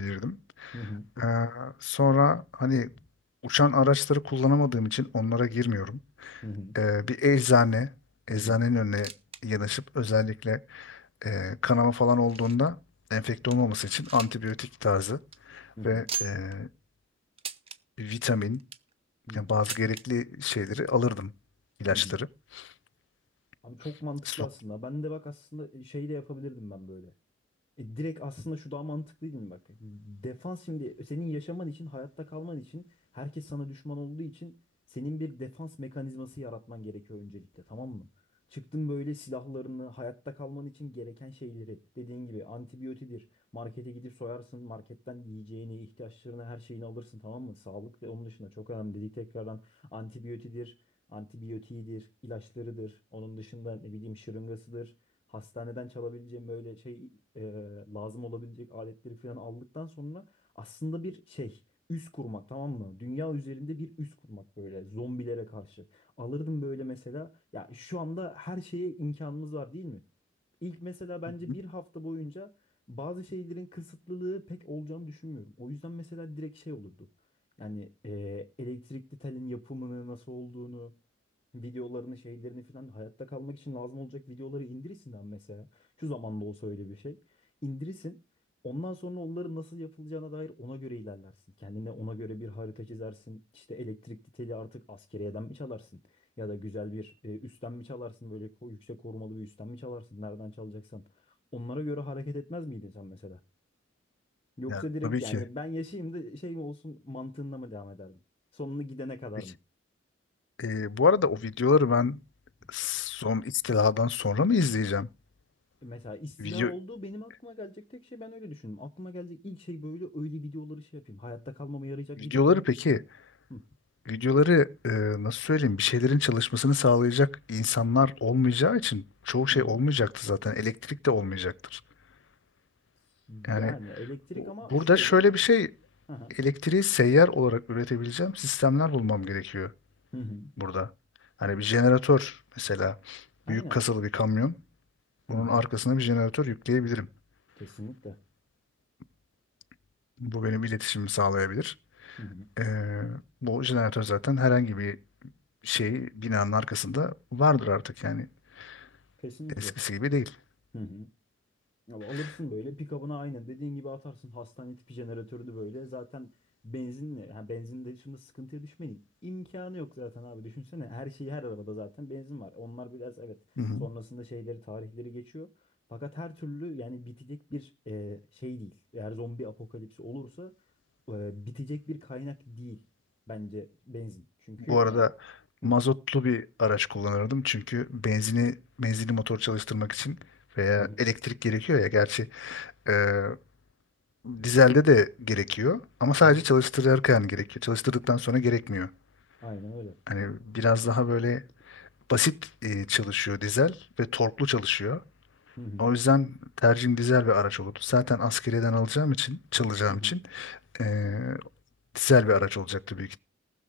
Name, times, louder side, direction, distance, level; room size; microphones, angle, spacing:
voice 1, 0.0-0.8 1.2-2.9 3.4-6.4 6.7-7.9 8.3-9.1 9.4-12.8 13.1-15.2 15.5-16.7 18.0-18.6 19.3-21.3 21.8-22.3 22.5-22.7 24.3-24.4 104.7-105.4 110.6-112.2 112.7-115.1 116.4-116.7 122.2-123.0 124.1-131.8 133.4-133.7 134.4-135.7 136.3-139.7 140.6-140.9 141.4-144.5 145.3-147.1 150.2-151.7 152.0-152.2 152.6-155.0 155.6-158.3 158.6-158.9 159.6-160.2 162.1-162.3 173.6-173.9 184.7-185.1 185.6-190.2 190.6-193.4 194.2-198.9 200.1-205.0 205.8-211.4 211.9-213.2, left 5 dB, 75° left, 0.6 m, -25 dB
voice 2, 0.7-1.0 6.4-6.7 8.3-8.6 15.8-16.1 19.3-19.6 21.9-22.2 23.6-27.1 27.8-32.8 33.1-34.5 34.9-38.1 38.5-43.2 43.5-50.7 51.1-54.9 55.3-60.2 60.5-61.6 61.9-70.0 70.6-72.5 72.9-77.0 77.6-80.9 81.5-87.2 87.6-88.2 88.6-101.0 101.5-103.4 104.6-108.2 108.5-109.6 115.8-122.6 123.5-123.6 129.5-129.8 133.2-135.2 136.1-136.4 140.1-140.5 143.5-143.8 145.3-145.6 147.6-148.2 152.2-152.5 159.2-159.7 160.7-161.1 161.9-166.3 166.6-173.4 173.8-175.5 175.9-180.5 181.1-182.8 183.3-185.0 185.6-185.7 190.8-191.1 194.3-194.5 196.2-196.4 199.4-199.9 205.6-205.9 209.9-210.2, left 1 dB, 30° left, 0.9 m, -40 dB
sound 1, 8.7-9.4 9.7-9.8 10.5-10.6 11.3-12.8 13.2-13.3 13.5-14.5 14.8-14.9 15.2-15.4 16.1-16.6 17.4-17.8 18.4-18.9 19.7-20.0 21.0-21.1 21.3-21.4 22.2-22.3, right 7 dB, 30° right, 0.9 m, -38 dB
19.0 x 6.8 x 5.1 m
head